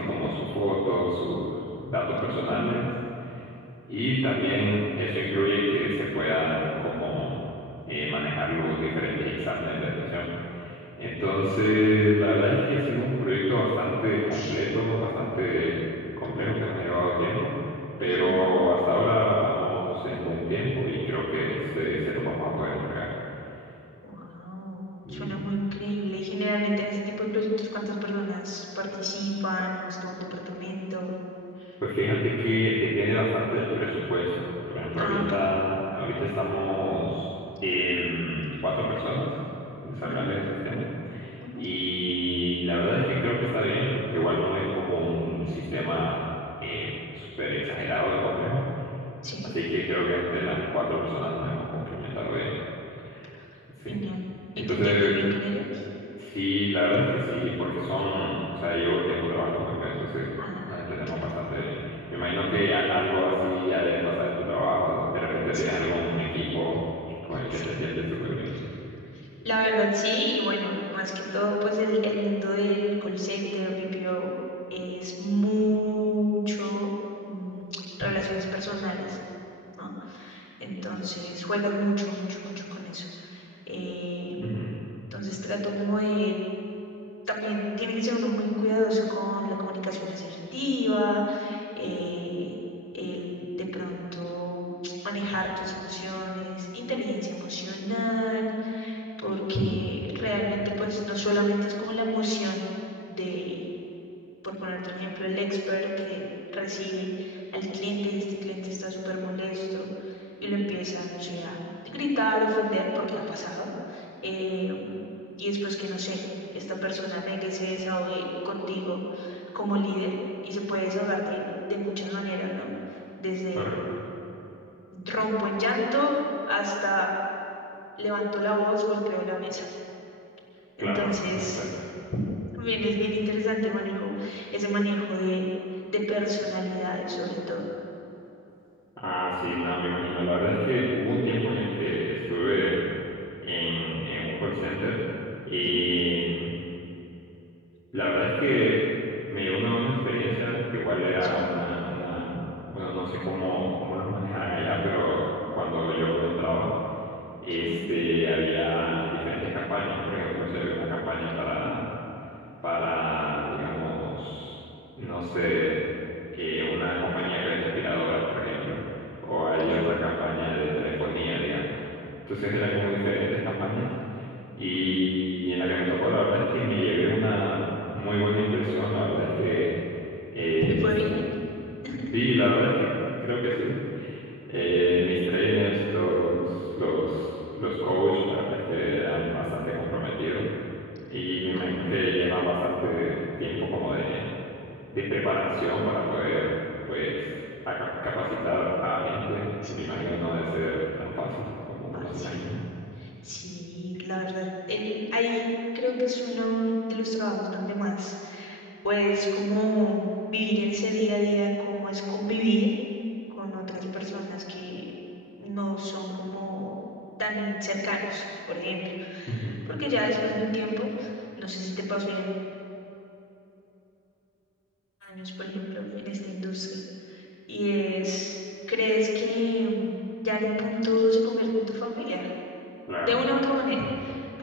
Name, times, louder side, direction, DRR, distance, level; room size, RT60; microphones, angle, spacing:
voice 1, 0.0-2.9 3.2-3.4 3.9-7.4 7.9-15.8 16.2-17.5 18.0-23.1 25.0-25.3 31.8-37.3 37.6-39.3 39.8-46.2 46.6-48.9 49.4-52.6 53.0-53.2 53.8-54.0 54.6-55.1 56.2-60.3 60.7-66.8 67.3-68.6 84.4-84.7 123.6-123.8 130.8-131.6 139.0-142.8 143.4-145.0 145.5-146.5 147.9-148.8 149.3-155.2 155.5-156.7 157.4-161.9 162.6-164.6 165.0-165.8 166.4-171.8 172.3-174.3 174.6-177.6 177.9-180.0 180.3-180.9 182.1-182.9 183.2-187.3 187.5-190.5 191.1-194.3 194.9-196.5 196.8-202.6 219.3-219.6 232.9-233.1, equal, 20° left, -10 dB, 4.6 m, -27 dB
voice 2, 2.1-2.8 14.3-14.6 18.2-18.5 24.0-31.2 35.0-35.5 40.0-40.3 41.4-41.6 49.2-49.5 53.9-54.2 54.5-55.8 60.4-60.8 65.5-65.7 67.3-67.7 68.5-68.6 69.4-74.3 74.7-76.9 77.3-77.7 78.0-79.2 79.8-84.6 85.1-86.3 87.3-92.5 92.9-102.7 103.1-103.6 104.4-106.3 106.5-115.1 115.4-116.2 116.5-120.1 120.4-122.7 123.2-123.7 124.9-127.1 128.0-129.6 130.8-131.7 132.5-135.5 135.9-137.7 145.5-145.8 151.3-151.4 157.6-157.9 161.5-161.7 169.7-169.8 180.7-181.4 181.8-182.1 184.9-185.1 191.4-191.9 199.6-200.2 201.9-202.3 203.0-205.5 205.7-212.7 213.4-214.8 215.4-216.8 217.2-222.3 225.0-226.8 227.1-228.4 228.7-232.3 233.0-234.4, equal, 80° left, -2 dB, 6.2 m, -29 dB
26.5 x 15.5 x 8.3 m, 2.9 s
head